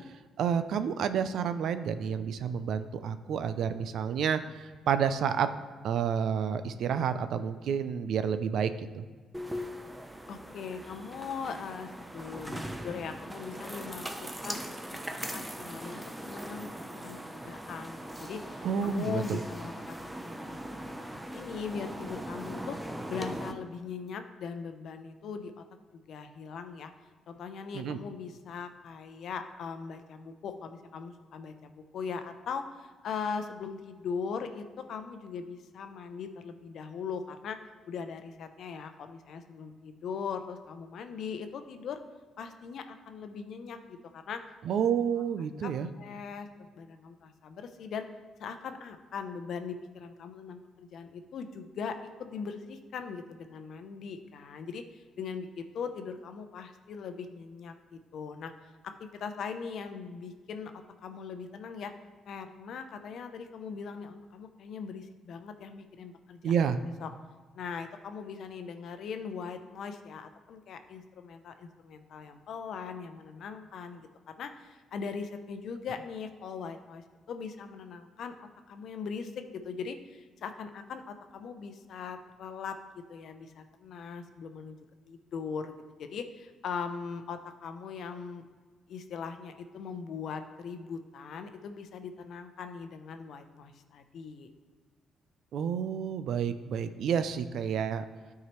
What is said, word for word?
Eee, kamu ada saran lain nggak nih yang bisa membantu aku agar misalnya pada saat, eee, istirahat atau mungkin biar lebih baik gitu? Oke, kamu, eee, sebelum tidur ya, kamu bisa nih melakukan pernapasan yang perlahan. Jadi Oh, kamu gimana tuh? bisa melepas pernapasan ini biar tidur kamu tuh berasa lebih nyenyak dan beban itu di otak juga hilang ya. Contohnya nih kamu Mhm. bisa kayak, mmm, baca buku kalau misalnya kamu suka baca buku ya atau, eee, sebelum tidur itu kamu juga bisa mandi terlebih dahulu karena udah ada risetnya ya kalau misalnya sebelum tidur terus kamu mandi itu tidur pastinya akan lebih nyenyak gitu karena tubuh kamu Oh, gitu terasa ya? fresh, terus badan kamu terasa bersih dan seakan-akan beban di pikiran kamu tentang pekerjaan itu juga ikut dibersihkan gitu dengan mandi kan. Jadi dengan begitu tidur kamu pasti lebih nyenyak gitu. Nah, aktivitas lain nih yang bikin otak kamu lebih tenang ya, karena katanya tadi kamu bilang nih otak kamu kayaknya berisik banget ya mikirin pekerjaan Iya. besok. Nah, itu kamu bisa nih dengerin white noise ya, ataupun kayak instrumental-instrumental yang pelan, yang menenangkan gitu. Karena ada risetnya juga nih kalau white noise itu bisa menenangkan otak kamu yang berisik gitu. Jadi seakan-akan otak kamu bisa terlelap gitu ya, bisa tenang sebelum menuju ke tidur gitu. Jadi, mmm, otak kamu yang istilahnya itu membuat keributan, itu bisa ditenangkan nih dengan white noise tadi. Oh, baik baik. Iya sih kayak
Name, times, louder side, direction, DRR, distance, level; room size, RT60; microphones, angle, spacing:
voice 1, 0.4-5.5 5.8-9.0 18.6-19.4 27.7-28.0 44.7-45.9 66.4-66.8 95.5-98.0, right 7 dB, 70° right, 11 dB, 0.5 m, -29 dB
sound 1, 9.3-23.5, equal, 10° right, 0.6 m, -40 dB
voice 2, 10.3-14.6 14.9-15.0 15.3-20.1 20.5-22.8 23.1-25.6 25.9-26.9 27.3-37.6 37.9-42.0 42.4-44.4 45.6-46.5 46.8-48.1 48.4-58.5 58.8-60.7 61.0-61.9 62.3-66.5 67.0-67.1 67.6-82.8 83.1-84.8 85.1-85.7 86.0-88.4 88.9-94.5, left 6 dB, 70° left, 8 dB, 0.7 m, -40 dB
12.5 x 4.7 x 3.1 m, 1.5 s
cardioid pair, 90°, 0 cm